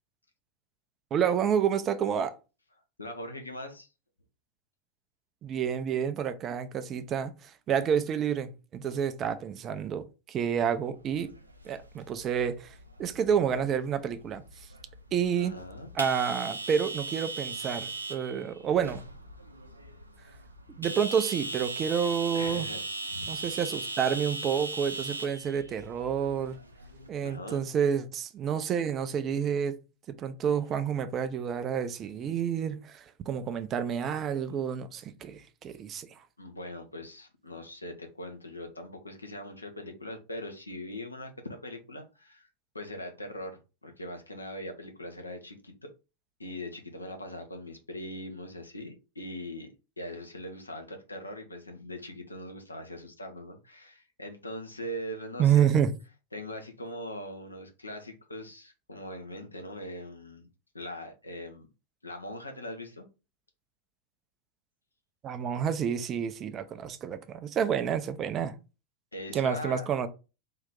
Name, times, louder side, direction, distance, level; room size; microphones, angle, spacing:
voice 1, 1.1-2.3 5.4-11.3 11.6-12.7 13.0-14.4 15.1-15.5 15.9-19.0 20.8-22.7 23.3-26.6 27.1-29.8 30.2-36.1 55.4-55.9 65.2-68.5 69.3-70.1, right 8 dB, 30° right, 0.5 m, -29 dB
voice 2, 3.0-3.9 15.4-15.9 22.3-22.8 23.1-23.4 27.2-27.6 36.4-42.5 42.7-45.7 46.4-49.7 50.0-55.8 56.3-60.5 60.7-61.7 62.0-63.1 69.1-69.9, left 1 dB, 80° left, 0.8 m, -41 dB
sound 1, 11.0-27.1, right 3 dB, 85° right, 0.6 m, -39 dB
3.7 x 2.7 x 3.6 m
figure-of-eight pair, 90°, 0 cm